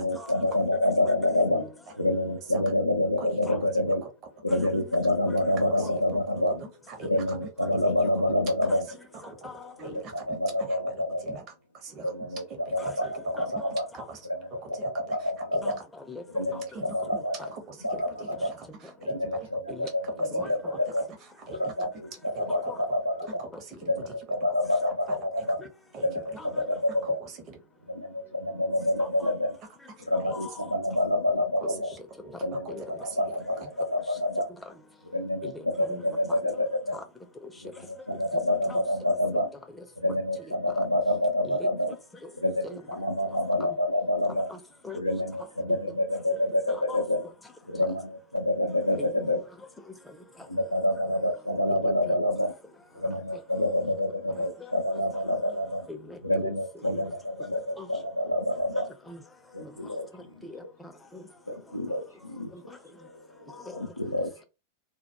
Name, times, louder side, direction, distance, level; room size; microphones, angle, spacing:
voice 1, 0.0-1.7 2.0-4.0 4.4-6.6 7.0-8.8 9.8-11.4 12.0-12.4 12.7-13.8 14.8-15.8 16.3-17.4 17.8-18.5 19.1-21.0 21.6-23.4 23.9-25.6 26.0-27.2 27.9-29.6 30.1-31.9 32.4-34.5 35.1-35.5 35.8-37.0 38.1-39.5 40.0-42.0 42.4-44.5 45.0-47.2 47.7-49.4 50.5-52.5 52.9-55.9 56.2-58.9 59.5-60.1 61.5-62.7 63.4-64.4, left 1 dB, 85° left, 0.4 m, -27 dB
voice 2, 3.7-4.1 5.7-7.5 7.9-8.2 8.6-9.0 9.2-9.5 9.8-10.4 10.8-11.4 11.7-12.1 12.5-13.6 13.9-14.3 14.6-15.7 16.7-17.1 17.3-19.5 20.0-20.5 21.0-21.1 21.5-21.7 22.6-22.7 23.4-24.1 25.1-25.4 25.9-26.4 27.0-27.6 30.0-30.3 32.2-33.2 33.6-33.7, right 4 dB, 35° right, 0.8 m, -44 dB
voice 3, 4.5-4.9 5.3-5.9 7.6-7.7 9.4-10.0 12.8-12.9 13.4-14.0 15.6-16.2 16.5-16.8 19.7-19.8 20.3-20.8 22.4-22.8 25.6-25.7 26.4-26.6 29.0-29.3 30.3-30.7 31.6-31.8 32.7-32.9 35.4-36.0 36.9-37.0 38.7-38.8 40.4-40.5 41.4-41.7 42.6-42.8 43.6-43.8 44.5-44.6 44.8-45.0 46.9-47.0 49.0-49.1 51.8-52.2 54.3-54.7 55.9-56.5 56.9-57.1 57.8-57.9 59.1-59.2 59.6-59.7 60.1-61.2 62.5-62.6 63.7-63.8, left 2 dB, 5° left, 0.5 m, -42 dB
2.3 x 2.0 x 2.8 m
figure-of-eight pair, 90°, 0 cm